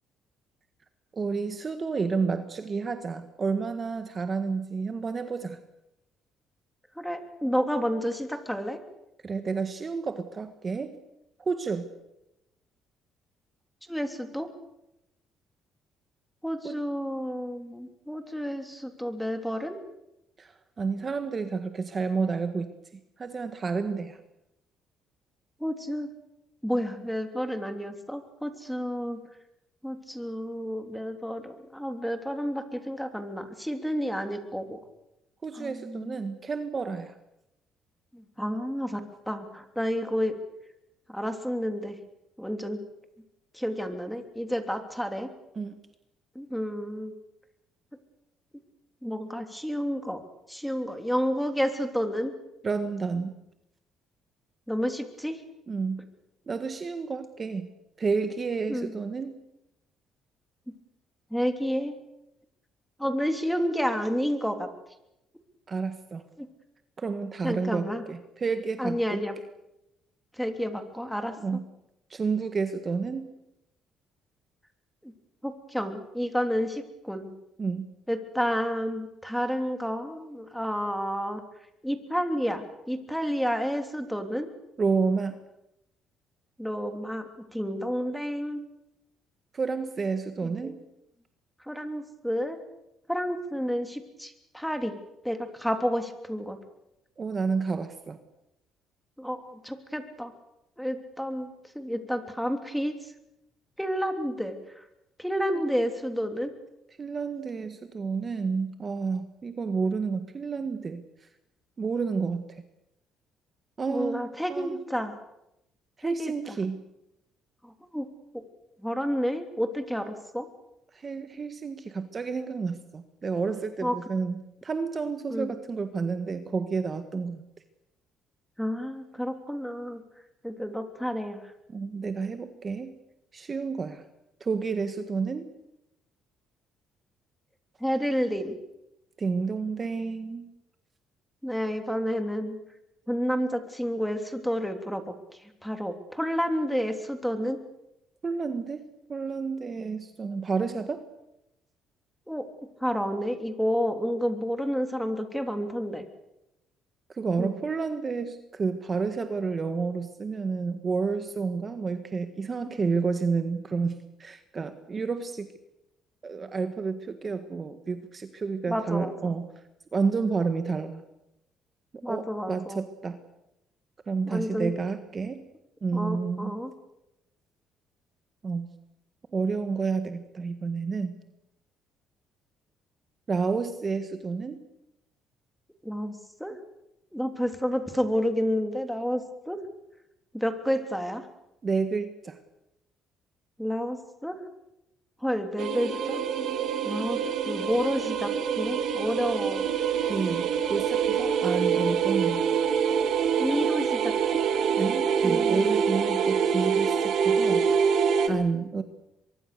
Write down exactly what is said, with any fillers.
우리 수도 이름 맞추기 하자. 얼마나 잘하는지 한번 해보자. 그래, 너가 먼저 시작할래? 그래, 내가 쉬운 거부터 할게. 호주. 호주의 수도? 호- 호주, 호주의 수도 멜버른? 아니, 사람들이 다 그렇게 잘못 알고 있지. 하지만 다른 데야. 호주, 뭐야, 멜버른 아니었어? 호주, 호주, 멜버른. 아, 멜버른밖에 생각 안 나. 시드니 아닐 거고. 호주의 아, 수도는 캔버라야. 아, 맞다. 나 이거 알았었는데, 완전 기억이 안 나네. 이제 나 차례. 응. 음, 뭔가 쉬운 거, 쉬운 거. 영국의 수도는? 런던. 너무 쉽지? 응. 나도 쉬운 거 할게. 벨기에의 응. 수도는 벨기에? 너는 쉬운 게 아닌 것 같아. 알았어. 그러면 다른 거 잠깐만. 할게. 벨기에 아니, 아니야. 바꿀게. 벨기에 바꿔? 알았어. 어. 중국의 수도는 북경. 이거는 쉽군. 응. 일단, 다른 거, 어, 이탈리아. 이탈리아의 수도는? 로마. 로마. 딩동댕. 프랑스의 수도는 프랑스. 프랑스는 쉽지. 파리. 내가 가보고 싶은 곳. 어, 나는 가봤어. 어, 좋겠다. 일단, 일단 다음 퀴즈. 핀란드. 핀란드의 수도는? 핀란드의 수도는 아, 이건 모르는 거. 핀란드 모르는 것 같아. 아, 뭔가 세 아, 글자. 세 글자. 헬싱키. 어, 어, 알았네? 어떻게 알았어? 헬, 헬싱키 갑자기 생각났어. 내가 어렸을 때 어, 그- 무슨 탐정 소설 음. 같은 걸 봤는데 거기에 나왔던 것 같아. 아, 그렇구나. 이제 너 차례야. 어, 내가 해볼게. 쉬운 거야. 독일의 수도는 베를린. 딩동댕. 네, 이번에는 전 남자친구의 수도를 물어볼게. 바로 폴란드의 수도는? 폴란드? 폴란드의 수도는 바르샤바? 어, 바로 아네? 이거 은근 모르는 사람도 꽤 많던데. 그거 알아? 음. 폴란드의 수- 그 바르샤바를 영어로 쓰면은 월소인가? 뭐 이렇게 이상하게 읽어지는 그런 그러니까 유럽식 알파벳 표기하고 미국식 표기가 맞아, 달, 맞아. 어, 완전 발음이 달라. 맞아, 어, 맞아. 맞췄다. 그럼 다시 완전, 내가 할게. 어, 음, 어. 어, 어려운 거 해야 되겠다, 이번에는. 라오스의 수도는 라오스? 나 벌써부터 모르겠는데, 라오스? 몇 글자야? 네 글자. 라오스? 헐, 네 글자? 라오스, 뭐로 시작해? 어려워. B로 시작해서 안, 오, 오. 이로 시작해? 아니, B, A, B, 또 B로 시작해서 안, 읍.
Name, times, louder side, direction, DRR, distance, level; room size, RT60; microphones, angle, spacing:
voice 1, 1.1-5.6 9.2-10.9 11.4-11.9 16.6-16.8 20.4-22.7 23.2-24.2 35.4-37.1 45.5-45.8 52.6-53.3 55.7-56.0 56.5-57.7 58.0-59.3 65.7-66.2 67.0-69.2 71.4-71.6 72.1-73.3 77.6-77.9 84.8-85.4 89.5-90.8 97.2-98.2 105.5-105.6 107.0-111.0 111.8-112.6 113.8-114.2 114.5-114.8 116.0-116.8 120.9-127.4 131.7-132.9 133.3-134.0 134.4-135.4 139.2-140.5 148.2-151.1 157.1-165.5 166.2-169.5 169.9-171.0 172.1-173.2 174.1-175.4 175.8-176.5 178.4-178.7 179.3-181.1 183.3-184.6 191.6-192.4 200.0-202.4 204.8-207.6 208.3-208.8, right 5 dB, 35° right, 8 dB, 1.6 m, -30 dB
voice 2, 7.0-8.8 13.9-14.5 16.4-19.8 25.6-26.1 26.6-29.2 29.8-34.8 35.5-36.1 38.1-40.4 41.1-42.0 42.4-42.8 43.5-45.3 46.3-47.1 49.0-50.2 50.5-52.3 54.7-55.4 58.7-58.9 61.3-62.0 63.0-64.7 66.4-66.5 67.4-68.0 68.8-69.3 70.4-71.6 75.0-75.1 75.4-77.3 78.1-81.4 81.8-84.5 86.6-88.6 90.4-90.7 91.6-92.6 93.1-94.9 95.2-96.6 99.2-100.3 100.8-103.1 103.8-104.8 105.2-106.5 113.9-115.1 116.0-116.6 117.6-118.1 118.8-120.5 123.8-123.9 125.3-125.5 128.6-130.0 130.4-131.4 137.8-138.5 141.4-142.6 143.1-147.6 152.3-152.4 152.8-156.0 157.4-157.5 162.7-162.8 168.7-169.4 172.0-172.8 174.3-174.7 175.9-176.7 185.8-186.6 187.1-189.6 190.3-191.2 193.6-194.4 195.2-196.2 196.8-197.2 197.4-199.6 203.4-204.4 205.2-205.7, equal, ahead, 6 dB, 3.2 m, -30 dB
sound 1, 195.6-208.3, right 7 dB, 65° right, 2.5 m, -25 dB
23.5 x 23.0 x 6.8 m, 0.87 s
cardioid pair, 105°, 0 cm